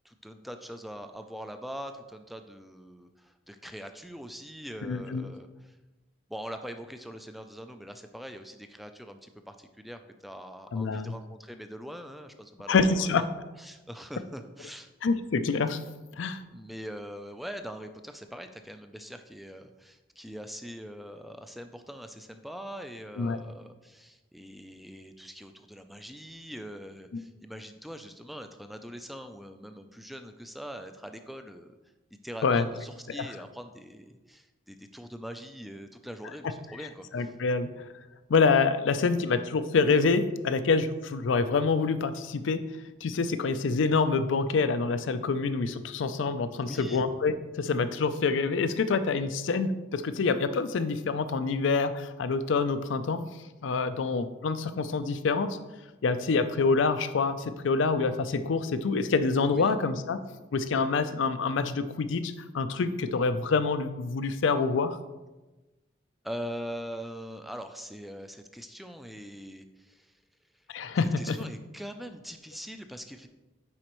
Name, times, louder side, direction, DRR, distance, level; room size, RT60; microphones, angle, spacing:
voice 1, 0.0-5.8 6.3-13.3 13.6-14.9 16.5-31.8 32.2-37.3 46.6-47.0 59.5-59.7 66.2-70.1 71.2-73.3, equal, ahead, 7 dB, 0.3 m, -42 dB
voice 2, 4.8-5.2 10.7-11.1 12.7-13.2 15.0-15.8 16.2-16.4 23.2-23.4 32.4-32.7 37.1-37.8 38.3-42.6 43.0-53.3 53.6-55.6 56.0-60.2 60.5-65.0 70.7-71.4, left 4 dB, 75° left, 12 dB, 0.4 m, -26 dB
9.7 x 4.2 x 3.0 m, 1.1 s
head